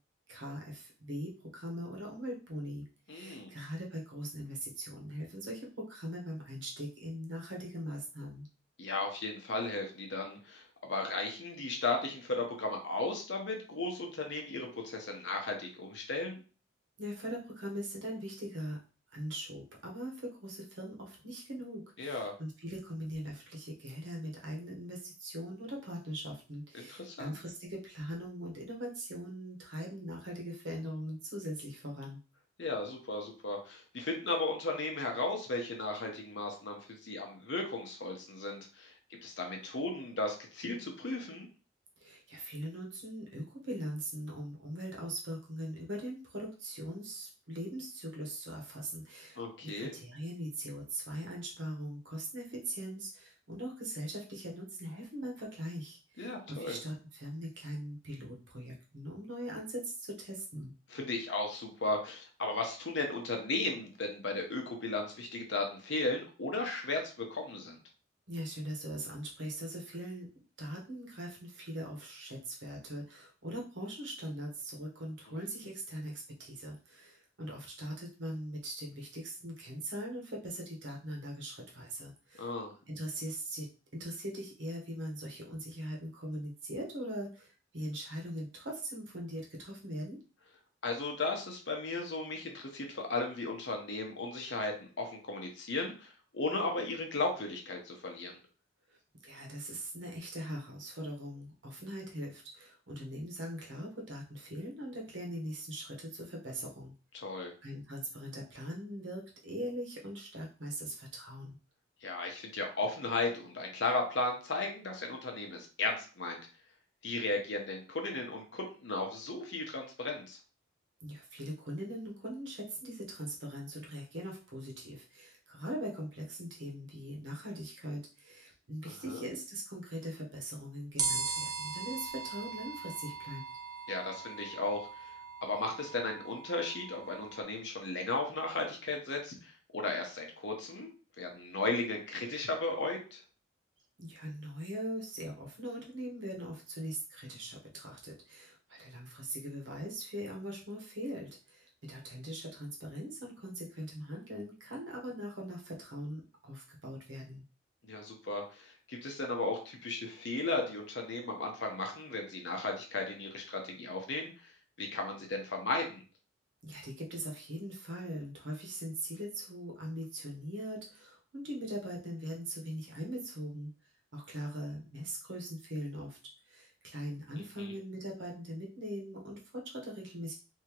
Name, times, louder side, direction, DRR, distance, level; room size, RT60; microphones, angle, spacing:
voice 1, 0.3-8.5 17.0-18.8 19.1-32.2 42.0-60.7 68.3-70.3 70.6-82.5 82.9-90.2 99.2-106.9 107.6-111.6 121.0-133.4 144.0-157.4 166.6-173.7 174.1-176.2 176.5-180.3, equal, 70° right, -1 dB, 1.1 m, -41 dB
voice 2, 3.1-3.5 8.8-16.4 22.0-22.3 26.7-27.4 32.6-41.5 49.4-49.9 56.2-56.8 60.9-67.8 82.4-82.7 90.8-98.4 107.1-107.5 112.0-116.4 117.0-120.4 128.8-129.3 133.9-135.1 135.4-143.2 157.8-164.3 164.8-166.0 177.3-177.7, left 2 dB, 65° left, 2 dB, 0.9 m, -35 dB
sound 1, 131.0-137.4, right 4 dB, 20° right, 0.4 m, -39 dB
3.6 x 2.8 x 2.9 m, 0.36 s
head